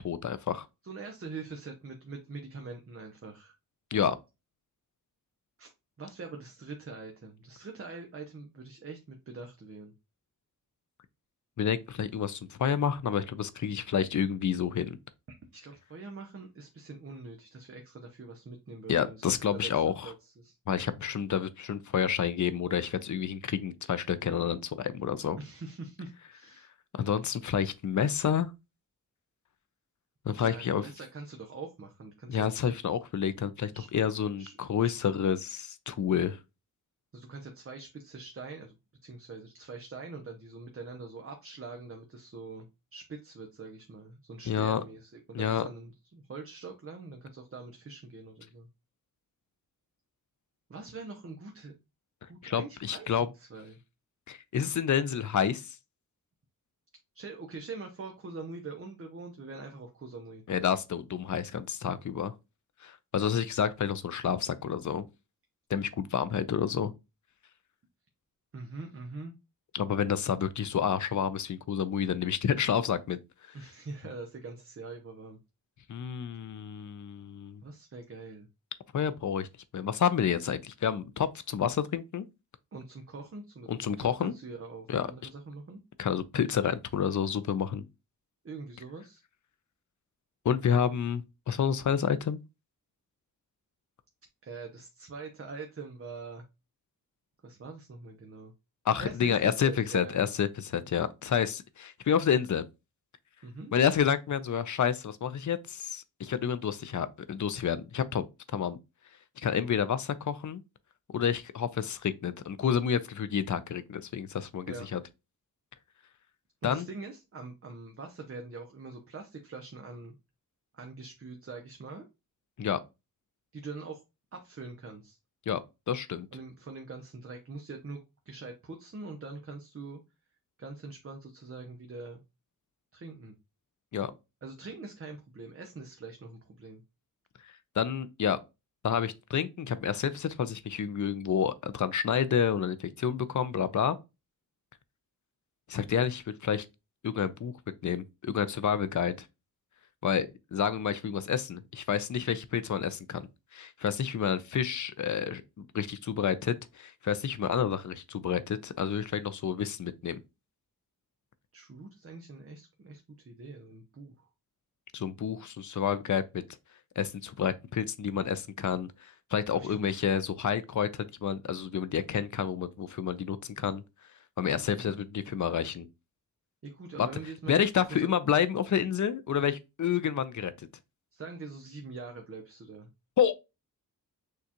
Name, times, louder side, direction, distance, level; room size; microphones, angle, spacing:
voice 1, 0.0-0.7 3.9-4.2 11.6-15.0 18.9-20.1 20.7-25.4 27.0-28.5 30.3-30.8 32.3-36.4 44.5-44.8 45.3-45.7 52.4-53.3 54.3-55.8 60.5-62.3 62.8-65.0 65.7-66.9 69.7-73.2 75.9-77.6 78.9-79.5 79.7-82.2 83.7-84.3 84.9-85.1 86.0-87.8 90.4-92.4 98.9-102.6 103.7-108.2 108.5-108.8 109.4-110.6 111.1-115.0 116.6-116.9 122.6-122.8 125.5-125.6 125.9-126.3 133.9-134.1 137.8-138.4 138.8-144.0 145.7-146.7 147.0-147.5 147.8-149.3 150.0-153.3 153.5-160.2 164.9-166.4 167.0-168.9 169.3-173.8 174.4-175.9 177.0-177.1 177.5-180.5 183.2-183.3, left 8 dB, 55° left, 0.5 m, -29 dB
voice 2, 0.8-3.5 5.6-5.7 6.0-9.9 15.5-20.6 25.4-26.7 30.4-32.5 33.7-33.9 34.3-34.5 34.8-35.0 37.1-38.7 39.0-48.7 50.7-51.8 52.3-53.8 57.1-60.4 68.5-69.3 73.5-75.4 77.6-78.5 82.7-85.8 88.4-89.2 90.8-90.9 94.4-96.4 97.4-98.5 99.0-100.4 103.4-103.7 114.7-114.9 116.7-120.1 120.7-122.1 123.5-124.0 124.3-125.2 126.3-130.0 130.6-132.2 132.9-133.3 134.4-136.8 161.5-164.3 169.5-169.9 174.6-175.1 176.6-178.1 181.1-182.9, right 4 dB, 40° right, 0.7 m, -44 dB
6.4 x 2.4 x 2.8 m
wide cardioid pair, 95°, 36 cm